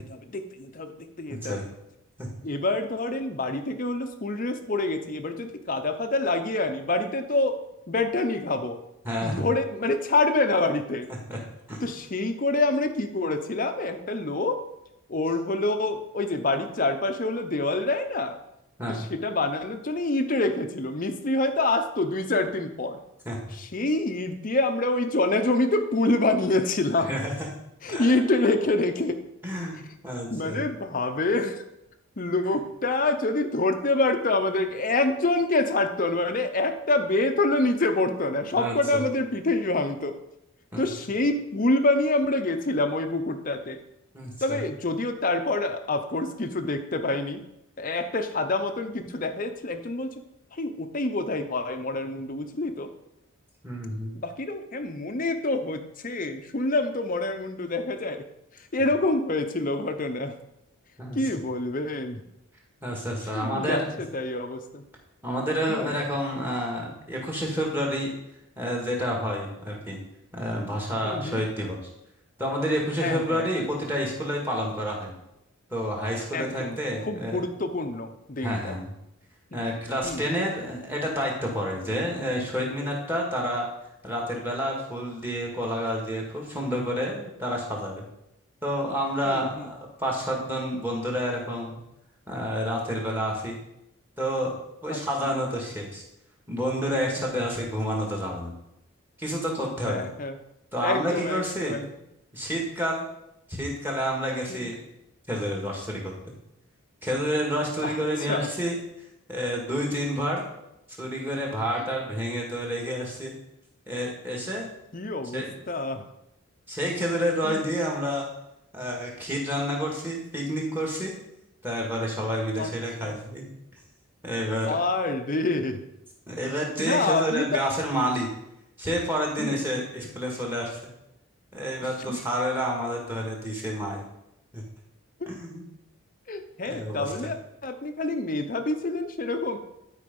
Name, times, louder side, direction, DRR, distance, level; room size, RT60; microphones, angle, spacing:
voice 1, 0.0-1.6 2.4-7.6 7.9-8.8 9.2-11.1 11.8-14.6 15.1-18.4 18.9-23.0 23.5-27.2 27.8-29.2 30.3-31.6 32.2-40.1 40.8-43.8 44.4-47.4 47.8-50.1 50.5-52.9 54.1-58.3 58.5-60.3 61.1-62.2 63.3-64.8 65.7-65.9 71.0-71.4 73.0-73.7 76.3-76.8 77.0-78.8 80.0-80.3 89.3-89.7 94.9-95.0 99.8-100.4 100.8-101.9 104.5-104.7 107.8-108.0 108.3-108.5 114.9-116.1 117.4-117.7 122.6-122.7 123.0-123.2 124.6-125.8 126.8-127.6 129.4-129.6 131.8-132.2 135.2-135.3 136.3-137.4 137.6-139.6, left 2 dB, 40° left, 7 dB, 0.7 m, -26 dB
voice 2, 1.3-1.7 2.2-2.3 9.0-9.5 11.3-11.4 11.7-11.8 18.8-19.1 23.3-23.4 27.0-27.5 27.9-28.1 29.4-30.7 38.6-39.0 40.7-40.9 44.1-44.6 53.6-54.1 61.0-61.2 62.8-63.9 65.2-68.1 68.6-70.0 70.3-71.8 72.4-75.1 75.7-77.5 78.4-78.9 79.5-83.7 84.0-88.0 88.6-91.8 92.3-93.6 94.2-94.6 94.8-96.0 96.5-98.5 99.2-100.1 100.7-101.8 102.3-103.0 103.5-104.8 105.3-106.3 107.0-108.8 109.3-110.4 111.0-113.3 113.9-114.7 115.3-115.5 116.7-118.2 118.7-121.1 121.6-123.5 124.2-124.8 126.3-128.3 128.8-130.9 131.5-134.0 134.5-134.6 135.3-135.6 136.6-137.1, equal, 10° right, -2 dB, 1.9 m, -29 dB
11.5 x 4.9 x 5.3 m, 0.84 s
head